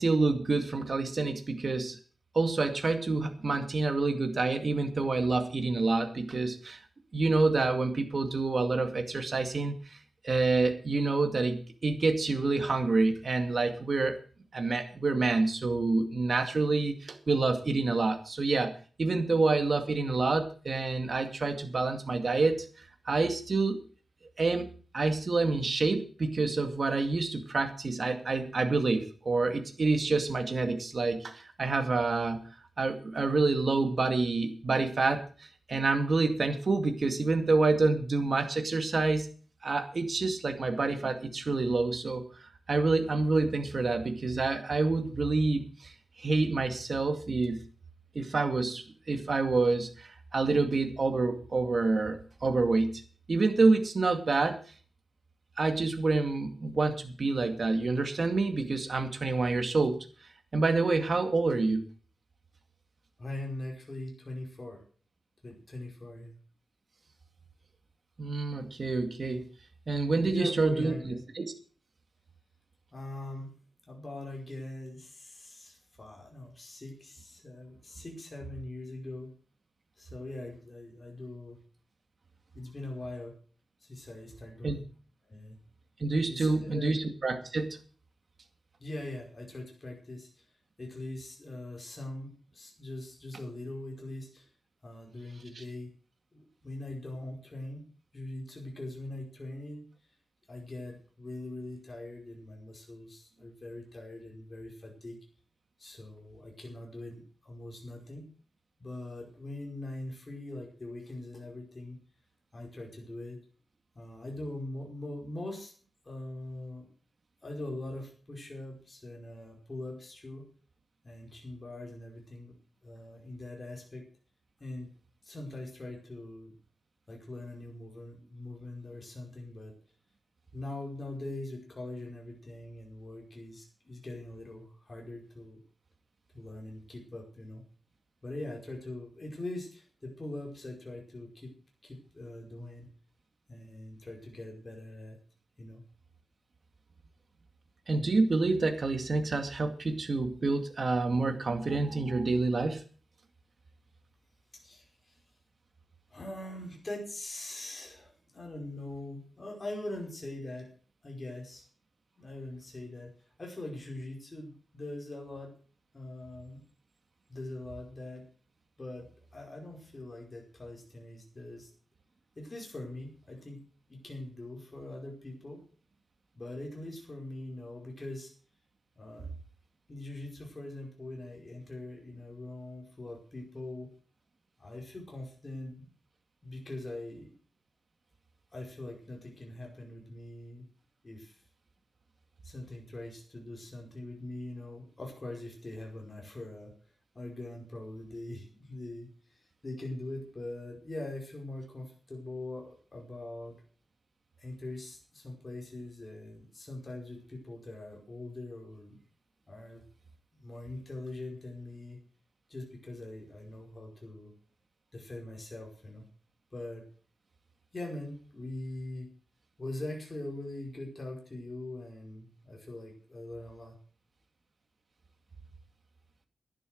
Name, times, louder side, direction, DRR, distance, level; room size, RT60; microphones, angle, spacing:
voice 1, 0.0-2.0 2.3-6.8 7.1-9.8 10.2-14.2 14.5-18.7 19.0-22.7 23.1-23.8 24.4-32.4 32.8-35.2 35.7-39.3 39.6-42.3 42.7-45.9 46.2-47.6 48.1-53.0 53.3-54.6 55.6-60.1 60.5-61.8 68.2-69.5 69.9-71.5 84.6-84.8 86.0-87.8 147.9-152.8, right 3 dB, 50° right, 6 dB, 2.2 m, -28 dB
voice 2, 63.2-64.8 65.4-66.4 70.2-71.2 72.9-73.5 73.9-79.3 80.0-81.6 82.5-83.4 83.8-84.9 85.2-85.6 86.3-87.0 88.8-90.4 90.8-94.5 94.8-95.9 96.3-97.9 98.1-99.9 100.5-105.2 105.8-108.3 108.8-112.0 112.5-113.4 114.0-115.7 116.0-116.9 117.4-120.5 121.0-122.6 122.8-124.1 124.6-124.9 125.2-126.5 127.1-129.8 130.5-135.6 136.3-137.6 138.2-141.5 141.8-142.9 143.5-145.2 145.6-145.8 154.6-155.2 156.1-160.7 161.0-161.6 162.2-163.1 163.4-165.5 165.9-166.6 167.3-168.2 168.8-171.7 172.4-173.6 173.9-175.6 176.4-178.3 179.0-179.3 179.9-183.9 184.6-185.9 186.4-187.3 188.5-190.7 191.0-191.4 192.4-196.8 197.1-203.6 204.4-209.0 209.5-209.8 210.3-212.0 212.5-214.3 214.9-216.1 216.5-216.9 217.7-219.1 219.6-223.8, left 1 dB, 35° left, 0 dB, 5.2 m, -42 dB
11.5 x 11.0 x 6.5 m, 0.41 s
wide cardioid pair, 110°, 0 cm